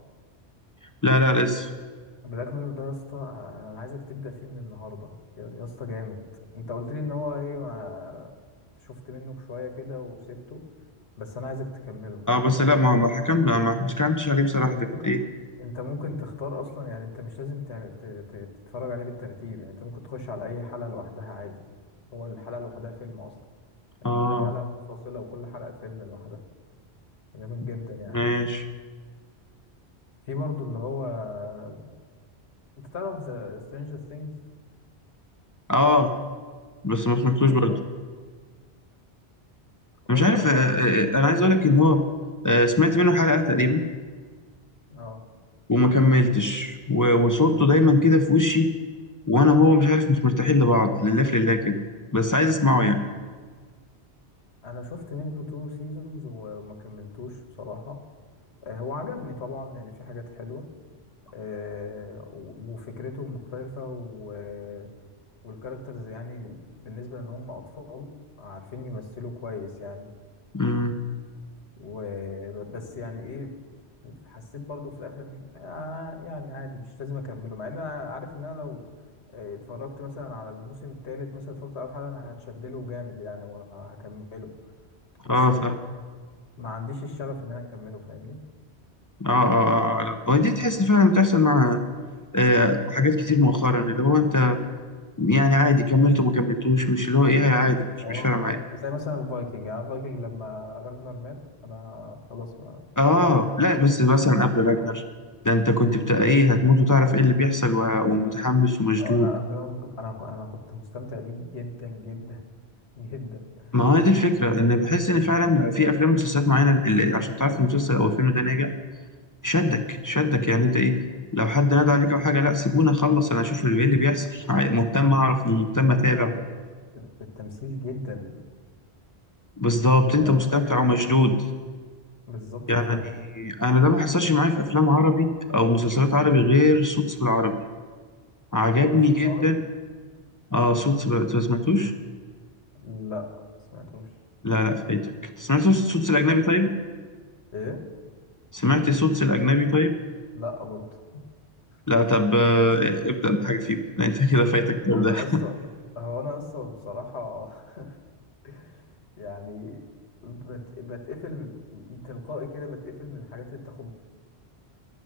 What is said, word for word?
لا لا لسه. بلاك ميرور ده يا اسطى، انا عايزك تبدا فيه من النهارده يا يا اسطى، جامد. انت قلت لي ان هو ايه، ما شفت منه شويه كده وسبته، بس انا عايزك تكمله. اه بس لا، ما ما حكم ما مش كلامتش عليه بصراحة، ده ايه. انت ممكن تختار اصلا، يعني انت مش لازم تع- ت- ت- تتفرج عليه بالترتيب، يعني انت ممكن تخش على اي حلقه لوحدها عادي. هو الحلقه لوحدها فيلم اصلا، يعني كل حلقه اه منفصله وكل حلقه فيلم لوحدها. جامد جدا يعني. ماشي. في برضه اللي هو، انت تعرف ذا سترينجر ثينجز؟ اه بس ما سمعتوش برضه. مش عارف، آه، آه، انا عايز اقول لك ان هو آه، سمعت منه حلقة تقريبا اه. وما كملتش، و- وصورته دايما كده في وشي، وانا وهو مش عارف، مش مرتاحين لبعض، لله في لله كده، بس عايز اسمعه يعني. انا شفت منه تو سيزونز وما كملتوش بصراحه. آه، هو عجبني طبعا، يعني في حاجات حلوه. آه، و- وفكرته مختلفه و... والكاركترز يعني بالنسبه ان هم اطفال عارفين يمثلوا كويس يعني. مم. وبس يعني ايه، حسيت برضو في الاخر آه يعني عادي، مش لازم اكمله، مع ان انا عارف ان انا لو آه، اتفرجت مثلا على الموسم الثالث، مثلا اتفرجت على أول حلقه، انا هتشدله جامد يعني وهكمله. اه بس صح. ما عنديش الشغف ان انا اكمله، فاهمني. اه اه اه لا، ودي تحس فعلا بتحصل مع آه حاجات كتير مؤخرا، اللي هو انت يعني عادي كملته ما كملتوش، مش اللي هو ايه، عادي مش مش فارقه اه، معايا. زي مثلا الفايكنج، يعني الفايكنج لما راجنر مات انا خلاص ما. اه لا بس مثلا قبل راجنر، ده انت كنت بتاع ايه، هتموت وتعرف ايه اللي بيحصل، و- ومتحمس اه، ومشدود. انا راجنر انا انا كنت مستمتع بيه جدا جدا جدا. ما هو دي الفكره، ان بحس ان فعلا في افلام ومسلسلات معينه اللي عشان تعرف المسلسل او الفيلم ده ناجح، شدك شدك يعني، انت ايه، لو حد نادى عليك او حاجه، لا سيبوني اخلص انا اشوف اللي إيه اللي بيحصل، مهتم اعرف، مهتم اتابع. التمثيل جدا. بالظبط، انت يعني مستمتع ومشدود. بالظبط يعني كده. انا ده ما حصلش معايا في افلام عربي او مسلسلات عربي غير سوتس بالعربي، عجبني صوت جدا. عربي؟ اه سوتس بال- انت ما سمعتوش؟ لا، سمعتوش. لا لا فايتك، سمعت سوتس الاجنبي طيب؟ ايه؟ سمعت سوتس الاجنبي طيب؟ لا برضه. لا طب آه، ابدا بحاجه فيهم، لا انت كده فايتك ده. يا اسطى، هو انا لسه بصراحة يعني بت... بتقفل تلقائي كده، بتقفل من الحاجات اللي بتاخد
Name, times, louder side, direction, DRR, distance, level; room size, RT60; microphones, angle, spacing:
voice 1, 1.0-1.7 12.3-14.8 15.0-15.2 24.0-24.5 28.1-28.7 35.7-36.1 36.8-37.7 40.1-42.0 42.4-43.8 45.7-48.7 49.3-51.7 52.1-53.0 70.5-70.9 85.3-85.7 89.2-91.8 92.3-94.6 95.2-98.6 103.0-105.0 105.4-109.3 113.7-118.7 119.4-121.0 121.3-126.3 129.6-131.4 132.7-133.0 133.4-137.5 138.5-139.6 140.5-141.9 144.4-145.1 145.4-146.7 148.5-149.9 151.9-155.4, left 2 dB, 30° left, 7 dB, 0.4 m, -20 dB
voice 2, 2.2-6.2 6.5-8.3 8.8-10.6 11.2-12.6 14.7-15.2 15.6-21.6 22.1-23.3 24.0-26.4 27.3-28.2 30.3-31.9 32.9-34.3 37.3-37.8 40.1-40.9 44.9-45.2 54.6-58.0 58.6-60.7 61.3-64.9 65.4-70.1 71.8-73.5 74.0-78.8 79.3-84.5 85.2-85.6 86.6-88.4 98.0-102.9 103.2-103.4 104.7-104.9 109.0-112.4 113.0-113.9 125.9-126.5 126.9-128.4 130.0-131.1 132.3-133.1 138.8-139.6 142.7-143.3 143.7-144.1 147.5-147.8 150.3-150.8 151.1-151.2 154.9-155.5 155.9-158.0 158.4-158.9 159.2-159.8 160.2-163.9, left 3 dB, 80° left, 4 dB, 1.5 m, -36 dB
11.0 x 9.7 x 6.3 m, 1.5 s
omnidirectional pair, 1.1 m